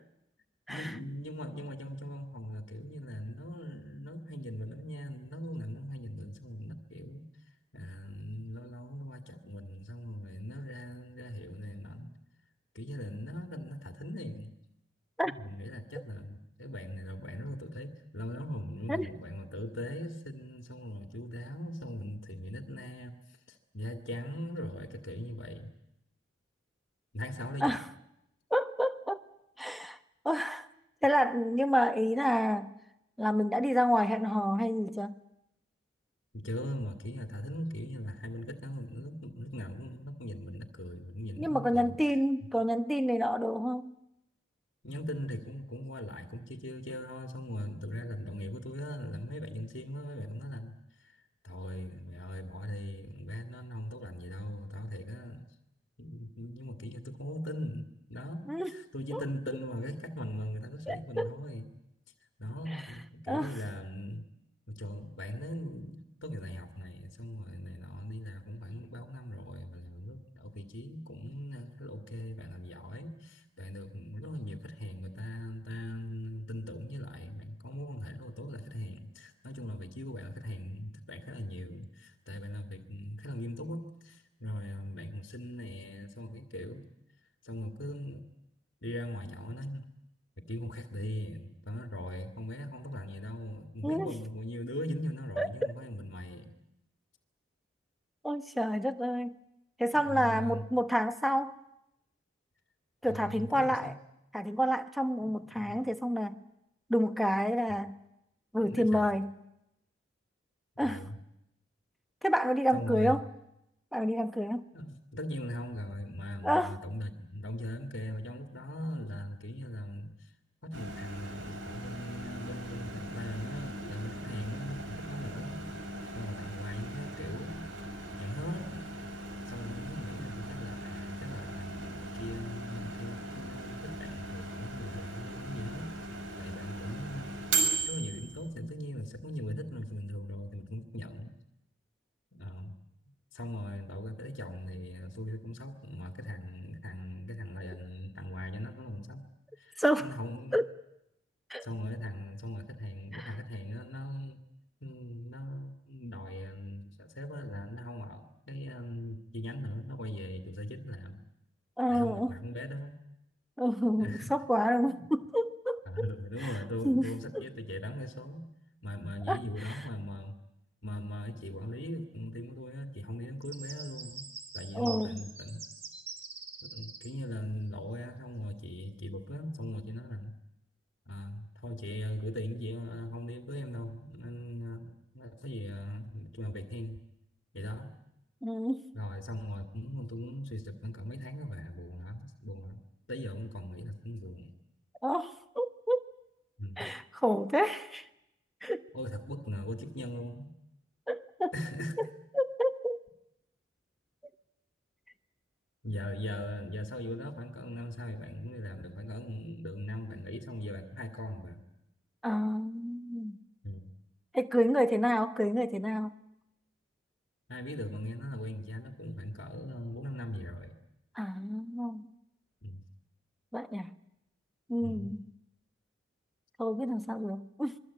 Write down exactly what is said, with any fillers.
nhưng mà nhưng mà trong trong văn phòng là kiểu như là nó nó hay nhìn mình lắm nha, nó lúc nào nó hay nhìn mình, xong rồi nó kiểu à, lâu lâu nó qua chọc mình, xong rồi nó ra ra hiệu này nọ, kiểu như là nó nó thả thính này. Mình nghĩ là chắc là cái bạn này là bạn rất là tử tế, lâu lắm rồi mình gặp một bạn mà tử tế, xinh, xong rồi chu đáo, xong mình thì bị nít na, da trắng rồi cái kiểu như vậy. Tháng sáu lấy chồng. Ơ, thế là nhưng mà ý là là mình đã đi ra ngoài hẹn hò hay gì chưa? Chưa, mà kiểu là thả thính, kiểu như là hai bên kết đó, lúc lúc nào cũng nó cũng nhìn mình, nó cười, mình cũng nhìn nó, Nhưng mà có nó nhắn cười. tin, có nhắn tin này nọ được không? Nhắn tin thì cũng cũng qua lại, cũng chiêu chiêu chiêu thôi, xong rồi thực ra là đồng nghiệp của tôi á, là mấy bạn nhân sim á, mấy bạn cũng nói là thôi mày ơi bỏ đi, bé nó, nó không tốt lành gì đâu, tao thiệt á. Nhưng mà kiểu như tôi không có tin đó, tôi chỉ tin tin vào cái cách mà mà người ta đối xử với mình thôi. Đó, kiểu như là trời, bạn đến tốt nghiệp đại học này, xong rồi này nọ, đi làm cũng khoảng ba bốn năm rồi, và làm rất ở vị trí cũng rất là ok, bạn làm giỏi, bạn được rất là nhiều khách hàng, người ta người ta tin tưởng, với lại bạn có mối quan hệ rất là tốt là khách hàng. Nói chung là vị trí của bạn là khách hàng thích bạn khá là nhiều, tại bạn làm việc khá là nghiêm túc á. Rồi à, bạn còn xinh nè, xong rồi cái kiểu, xong rồi cứ đi ra ngoài nhậu nói mày kiếm con khác đi, tao nói rồi con bé không tốt lành gì đâu, biết bao nhiêu, bao nhiêu đứa dính cho nó rồi, chứ không phải mình mày. Ôi trời đất ơi. Thế xong là một Ừm, một tháng sau kiểu thả thính qua lại, thả thính qua lại trong một một tháng, thế xong là đùng một cái là gửi lấy tiền chồng. mời. Ừ. Thế bạn có đi đám Xong cưới rồi, không? Bạn có đi đám cưới không? tất nhiên là không rồi, mà Ơ, mà động đợt động chơi đám kê, mà trong lúc đó là kiểu như là có thằng thằng ở bên bên bên thằng ba nó là bên khách hàng nó thích nó nữa, xong rồi thằng ngoài nó kiểu nhận hết, xong rồi nó nghĩ là chắc là à, chắc là thằng kia kia cũng thích bạn thì cũng bình thường thôi, không có gì hết, tại bạn cũng rất là nhiều điểm tốt thì tất nhiên là sẽ có nhiều người thích mình, thì bình thường rồi thì mình cũng chấp nhận. Ờ. Xong rồi đậu ra tới chồng thì tôi cũng sốc, mà cái thằng cái thằng cái thằng này tặng quà cho nó nó cũng sốc, xong nó không. Xong rồi cái thằng xong rồi khách hàng cái thằng khách hàng nó nó nó đòi ờ, sếp á là nó không ở cái um, chi nhánh nữa, nó quay về trụ sở chính làm, ờ, để không gặp mặt con bé đó. ờ, sốc quá đúng không? À, đúng rồi, tôi tôi không sắp xếp, tôi chạy đón cái số, mà mà giả vụ đó mà mà mà mà cái chị quản lý team của tôi á, chị không đi đám cưới con bé đó luôn, tại vì Ờ, tại, tại, kiểu như là lộ ra, xong rồi chị chị bực lắm, xong rồi chị nói là à, thôi chị ờ, gửi tiền chị ờ, không đi cưới em đâu, anh ờ, có gì uh, chung làm việc thêm vậy đó. ừ. Rồi xong rồi cũng tôi cũng suy sụp khoảng cỡ mấy tháng đó, và buồn lắm, buồn lắm, tới giờ cũng còn nghĩ là cũng buồn. Ờ, Ừ. khổ thế. Ôi thật bất ngờ của chức nhân luôn. Giờ giờ giờ sau vụ đó khoảng cỡ năm sau thì bạn cũng đi làm được khoảng cỡ được năm, bạn nghỉ xong giờ bạn có hai con bạn. À, Ừ. thế cưới người thế nào? Cưới người thế nào? Ai biết được, mà nghe nói là quen cha nó cũng khoảng cỡ bốn năm năm gì rồi. À, Ừ. vậy à? Ừ. Ừ. Thôi biết làm sao được.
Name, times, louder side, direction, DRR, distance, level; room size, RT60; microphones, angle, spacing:
voice 1, 0.7-12.1 12.7-14.5 15.2-23.2 23.5-25.7 27.1-27.9 36.3-41.9 44.8-51.2 51.4-55.5 56.0-61.7 62.4-64.3 64.7-86.9 87.4-88.3 88.8-89.9 90.4-96.5 99.9-100.7 103.1-104.0 105.2-105.8 108.6-109.1 110.8-111.2 112.7-113.2 114.7-120.3 120.6-125.7 126.1-127.7 128.2-129.0 129.5-135.9 136.4-137.3 137.9-141.3 142.3-142.8 143.3-149.3 149.6-150.6 151.6-154.4 154.8-161.3 161.9-163.0 164.0-164.3 164.8-165.0 165.9-168.5 168.8-170.4 170.8-174.3 174.5-175.6 176.6-180.4 181.1-187.0 187.5-187.9 188.9-194.6 196.6-196.9 198.9-200.5 201.5-202.0 205.8-211.6 213.6-213.9 217.5-220.8 222.6-222.9 224.8-225.2, left 1 dB, 70° left, 5 dB, 2.1 m, -40 dB
voice 2, 28.5-29.2 29.6-30.0 30.2-30.7 31.0-32.7 33.2-35.2 41.4-43.9 58.5-58.7 59.1-59.2 60.9-61.4 63.3-63.5 93.8-94.1 95.4-95.5 98.2-99.4 99.8-101.6 103.0-103.9 104.3-106.4 106.9-107.9 108.5-109.3 110.8-111.0 112.2-113.2 113.9-114.7 116.4-116.7 149.8-150.1 150.5-150.7 151.5-151.7 153.1-153.3 161.8-162.3 163.6-166.1 166.4-166.5 166.8-167.1 167.3-167.4 169.3-169.4 174.7-175.2 188.4-188.8 195.0-196.0 196.8-198.0 198.6-198.8 201.1-201.5 202.3-203.0 212.2-213.4 214.3-216.2 221.1-222.1 223.5-223.9 224.7-225.2 226.6-227.8, equal, ahead, 10 dB, 1.1 m, -29 dB
Microwave oven, 120.7-138.5, right 2 dB, 80° right, 5.3 m, -38 dB
sound 1, 173.4-177.1, right 5 dB, 35° right, 3.3 m, -44 dB
27.0 x 22.5 x 8.6 m, 0.82 s
head